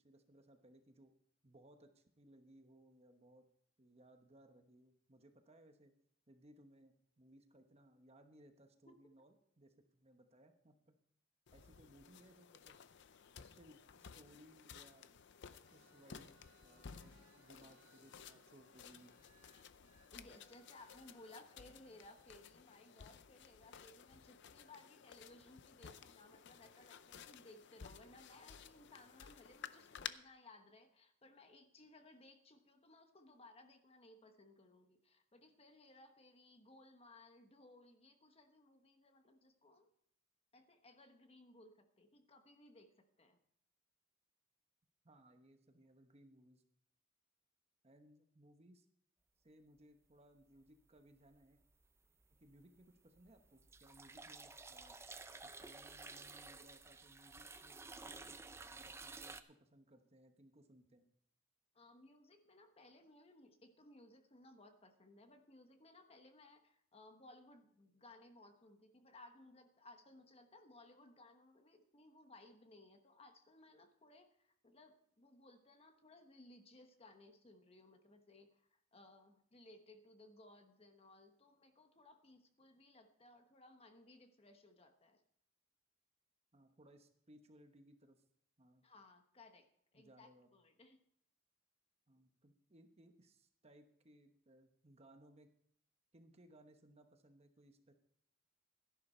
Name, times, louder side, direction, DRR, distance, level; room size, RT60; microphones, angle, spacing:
voice 1, 0.0-1.1 1.4-3.5 3.8-5.9 6.3-11.0 11.5-12.8 13.4-15.2 15.7-16.3 16.6-19.1 45.0-46.6 47.8-48.9 49.4-51.6 52.3-55.0 55.4-57.8 58.0-58.4 58.7-61.0 86.5-88.2 88.6-88.8 89.9-90.5 92.1-95.5 96.1-97.9, right 1 dB, 30° right, 6 dB, 1.0 m, -64 dB
sound 1, 11.5-30.1, left 8 dB, 60° left, 0.5 m, -56 dB
sound 2, 15.1-22.4, right 6 dB, 75° right, 1.2 m, -73 dB
voice 2, 20.1-39.9 40.5-43.4 61.7-85.2 88.8-89.7 89.9-91.0, left 2 dB, 30° left, 6 dB, 1.1 m, -62 dB
sound 3, 51.3-51.9 52.2-59.4, right 3 dB, 15° right, 0.5 m, -53 dB
12.5 x 11.0 x 4.4 m, 0.70 s
head